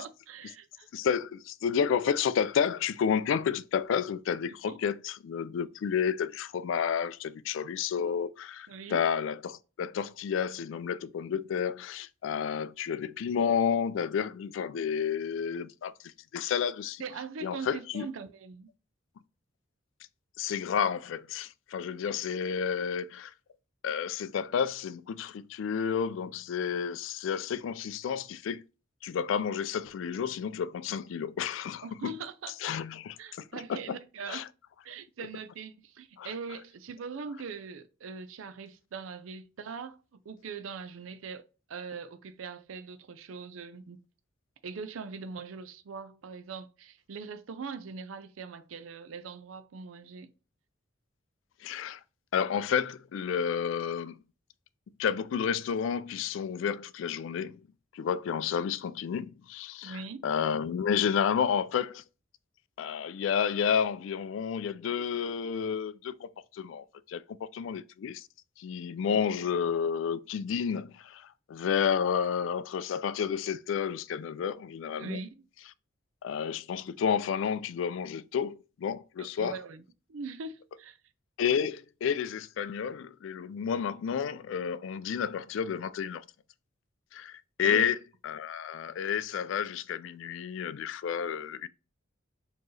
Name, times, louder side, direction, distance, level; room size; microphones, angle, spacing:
voice 1, 0.0-0.9 4.6-4.8 8.7-9.0 17.0-18.7 31.8-32.5 33.2-34.5 34.8-41.4 41.7-44.0 44.6-50.3 59.8-60.3 75.0-75.5 79.2-79.8 80.1-81.0 87.6-87.9, right 5 dB, 85° right, 0.5 m, -41 dB
voice 2, 0.9-17.0 17.4-18.1 20.4-23.3 23.8-28.6 29.0-32.1 32.6-34.0 34.3-34.5 36.2-36.3 51.6-52.0 52.3-54.2 55.0-57.6 57.9-62.0 62.8-68.2 68.6-75.2 76.2-79.6 81.4-86.2 87.1-88.0 88.2-91.7, left 7 dB, 70° left, 0.3 m, -31 dB
4.4 x 3.0 x 3.1 m
head